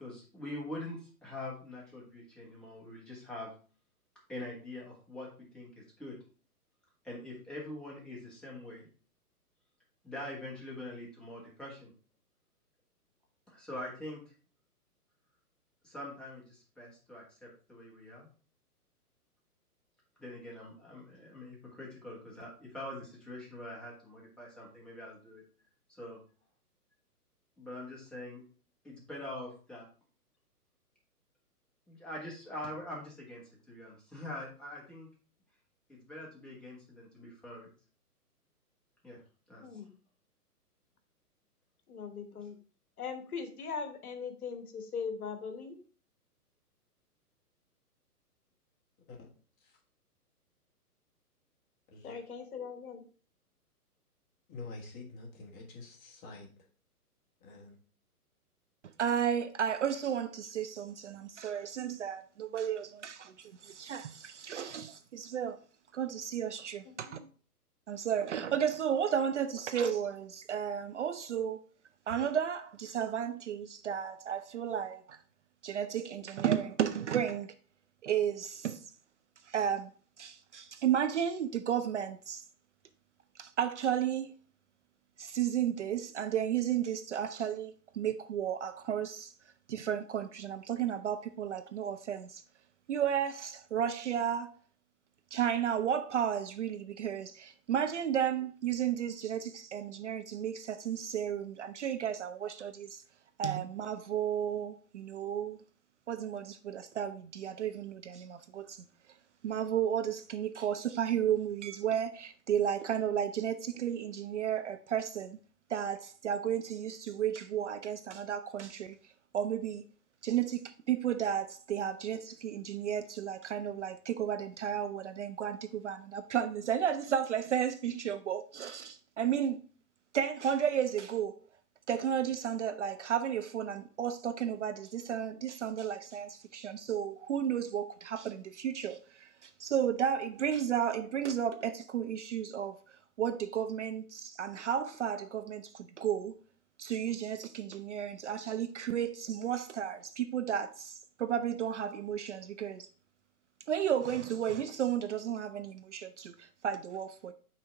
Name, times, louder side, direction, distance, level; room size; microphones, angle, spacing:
voice 1, 0.0-3.5 4.3-5.3 5.5-6.2 7.0-8.9 10.0-11.9 13.5-14.2 15.8-18.3 20.2-25.4 25.9-26.2 27.6-28.4 28.8-29.8 31.9-35.1 35.9-37.7 39.0-39.2 39.5-39.6 42.3-42.4, left 1 dB, ahead, 1.4 m, -44 dB
voice 2, 39.6-39.9 41.9-42.6 43.0-45.8 52.0-53.0 66.9-67.2, left 5 dB, 65° left, 1.3 m, -40 dB
voice 3, 51.9-52.2 54.5-56.7 57.4-57.8, left 3 dB, 20° left, 1.3 m, -47 dB
voice 4, 59.0-65.6 65.9-67.2 67.9-71.6 72.1-75.2 75.6-77.5 78.0-78.8 79.4-79.9 80.2-82.4 83.4-84.3 85.2-89.3 89.7-92.4 92.9-94.6 95.3-103.0 103.4-105.6 106.1-108.8 109.4-115.4 115.7-119.0 119.3-119.9 120.2-129.6 130.1-131.4 131.9-142.8 143.2-146.4 146.8-152.9 153.7-157.3, right 9 dB, 50° right, 0.5 m, -33 dB
5.7 x 3.9 x 4.6 m
hypercardioid pair, 135°, 47 cm